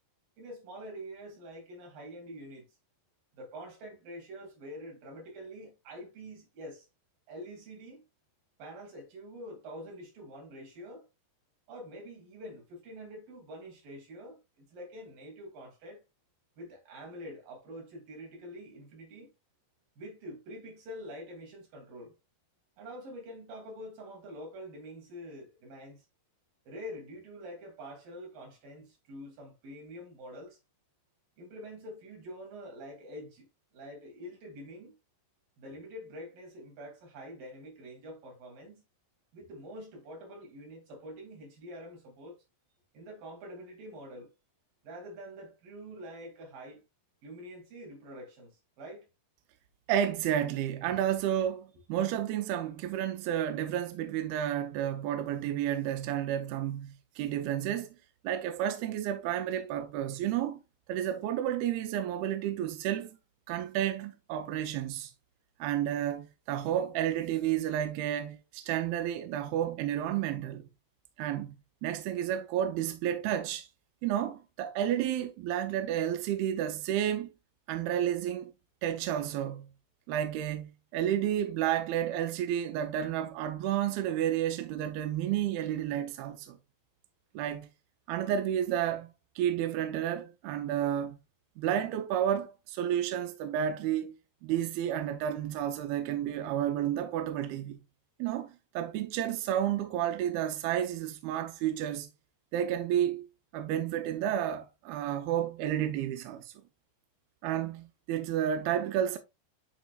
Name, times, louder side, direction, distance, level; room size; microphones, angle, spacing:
voice 1, 0.4-2.7 3.3-6.9 7.3-8.0 8.6-11.1 11.7-16.0 16.6-19.3 20.0-22.1 22.8-26.0 26.7-30.6 31.4-33.5 33.7-35.0 35.6-38.8 39.3-42.4 42.9-44.3 44.8-46.8 47.2-49.1 50.9-51.0, equal, 55° right, 4.1 m, -46 dB
voice 2, 49.9-58.0 58.2-60.6 60.9-63.1 63.5-65.1 65.6-70.7 71.2-71.6 71.8-73.7 74.0-77.3 77.7-78.5 78.8-79.7 80.1-86.6 87.3-87.7 88.1-91.2 91.6-94.2 94.4-97.8 98.2-102.1 102.5-103.3 103.5-106.5 107.4-109.2, right 10 dB, 80° right, 2.2 m, -31 dB
10.0 x 4.3 x 2.4 m
omnidirectional pair, 5.2 m